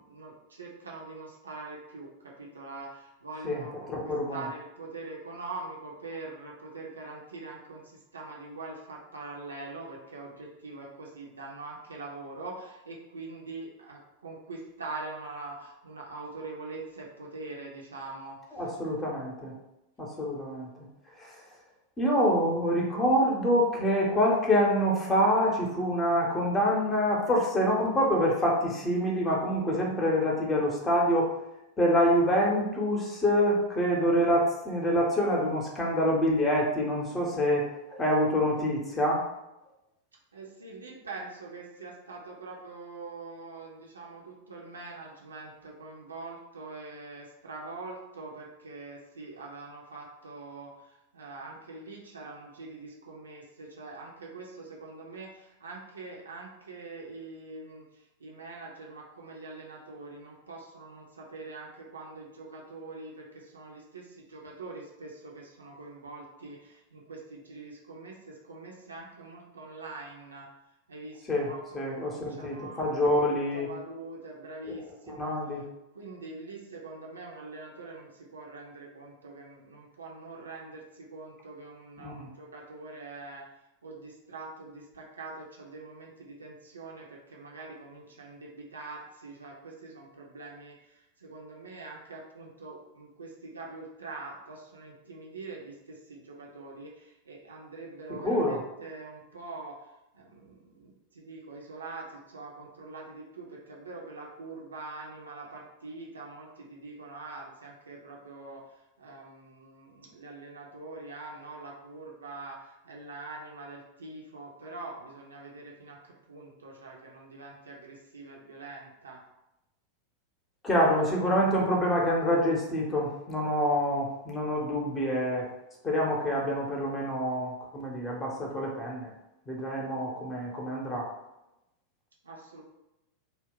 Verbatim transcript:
no, cercano di non stare più, capito? Vogliono sì, portare il potere economico per poter garantire anche un sistema di welfare parallelo, perché l'obiettivo è così, danno anche lavoro e quindi eh, conquistare una, una autorevolezza e potere, diciamo. Assolutamente, assolutamente. Io ricordo che qualche anno fa ci fu una condanna, forse non proprio per fatti simili, ma comunque sempre relativi allo stadio, per la Juventus, credo relaz- in relazione ad uno scandalo biglietti, non so se hai avuto notizia. Eh sì, lì penso che sia stato proprio, diciamo, tutto il management coinvolto e stravolto, perché sì, avevano fatto eh, anche lì c'erano giri di scommesse, cioè anche questo secondo me, anche, anche i, i manager, ma come gli allenatori, non possono non sapere anche quando i giocatori, perché sono gli stessi giocatori spesso che sono coinvolti in questi giri di scommesse, scommesse anche molto online. Hai visto, Sì, no? sì, l'ho sentito, Facevano Fagioli, criptovalute, bravissimo. Tonali. Quindi lì secondo me un allenatore non si può rendere conto che non può non rendersi conto che un, un Mm. giocatore è o distratto o distaccato, c'ha dei momenti di tensione perché magari comincia a indebitarsi, cioè questi sono problemi, secondo me, anche appunto mh, questi capi ultra possono intimidire gli stessi giocatori e andrebbero Sicuro? veramente un po' ehm, ti dico, isolati, insomma, controllati di più, perché è vero che la curva anima la partita, molti ti dicono, ah, anzi, anche proprio ehm, gli allenatori, ah no, la curva è l'anima del tifo, però bisogna vedere fino a che punto, cioè che non diventi aggressiva e violenta. Chiaro, sicuramente è un problema che andrà gestito, non ho, non ho dubbi e speriamo che abbiano perlomeno, come dire, abbassato le penne. Vedremo come come andrà. Assolutamente.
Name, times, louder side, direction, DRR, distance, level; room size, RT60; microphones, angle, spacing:
voice 1, 0.0-18.4 40.3-50.7 51.1-57.8 58.2-70.5 70.9-75.3 75.9-83.4 83.8-90.7 91.2-99.7 100.1-108.6 109.0-112.6 112.8-116.0 116.3-119.2 132.2-132.6, right 3 dB, 75° right, -2 dB, 0.6 m, -44 dB
voice 2, 3.4-4.4 18.5-19.5 20.0-20.7 21.2-21.3 22.0-31.3 31.8-37.6 37.9-39.2 71.3-73.7 74.6-74.7 75.2-75.6 82.0-82.3 98.1-98.6 120.6-125.5 125.8-129.1 129.5-131.1, equal, 20° left, -2 dB, 0.8 m, -26 dB
2.4 x 2.2 x 3.6 m, 0.92 s
figure-of-eight pair, 90°, 0 cm